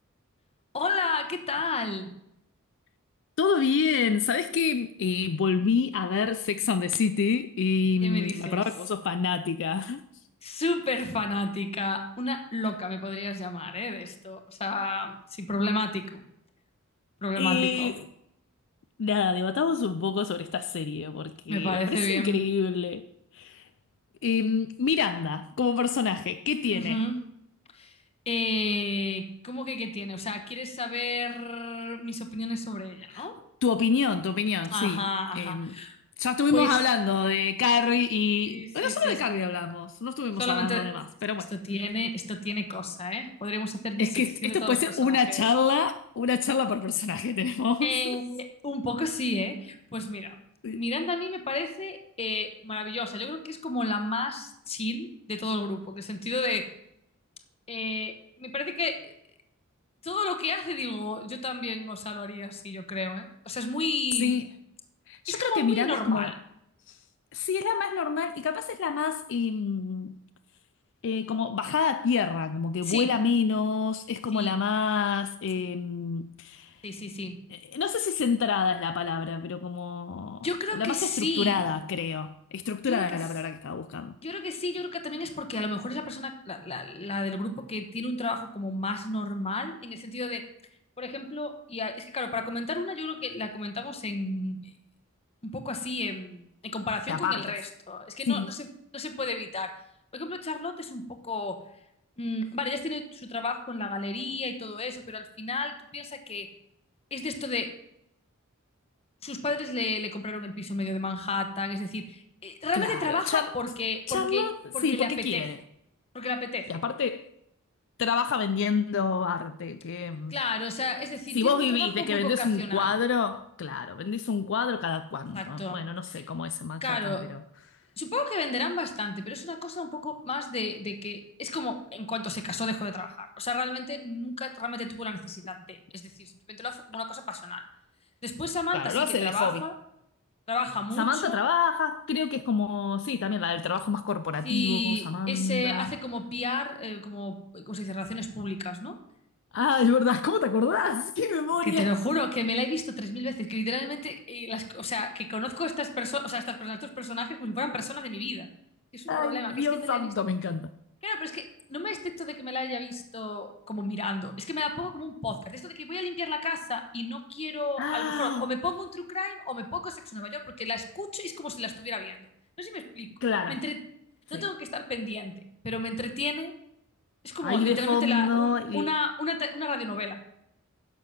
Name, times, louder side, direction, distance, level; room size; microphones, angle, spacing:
voice 1, 0.7-2.1 8.0-8.6 10.4-16.2 17.2-17.9 21.5-22.4 26.7-27.2 27.7-27.9 28.3-33.3 34.7-36.0 36.5-36.8 38.5-39.5 40.4-40.8 41.5-44.1 44.4-45.4 47.8-50.4 50.7-56.7 57.7-59.1 60.0-64.4 65.3-66.4 72.8-73.1 74.3-74.6 75.6-75.7 76.8-77.4 80.4-81.7 82.9-83.2 84.2-90.5 91.0-94.7 95.4-98.7 98.9-99.7 100.1-101.6 102.2-106.5 107.1-107.7 109.2-114.5 114.7-115.4 116.1-116.7 120.3-122.9 125.3-125.8 126.1-126.2 126.8-127.3 128.0-137.6 138.2-139.7 140.5-141.4 144.4-149.0 151.6-158.5 158.9-160.1 161.0-172.3 172.6-173.1 173.5-173.8 174.3-175.4 175.6-176.5 177.2-180.2, left 3 dB, 30° left, 1.1 m, -32 dB
voice 2, 3.4-10.0 17.4-18.1 19.0-23.0 23.3-23.6 24.2-27.0 33.1-33.3 33.6-35.1 35.3-35.8 36.2-41.5 44.0-48.2 50.6-50.8 64.2-64.4 65.1-66.3 66.9-67.0 67.3-70.2 71.0-76.7 77.5-80.5 80.7-84.2 97.1-97.5 98.3-98.6 112.7-113.5 114.1-114.6 114.8-115.6 116.7-117.3 118.0-120.4 121.3-127.4 138.7-139.6 141.0-145.9 149.5-151.9 159.1-160.7 167.8-168.5 173.2-173.6 174.3-174.5 177.4-178.9, left 6 dB, 60° left, 0.4 m, -27 dB
10.5 x 6.9 x 5.9 m
head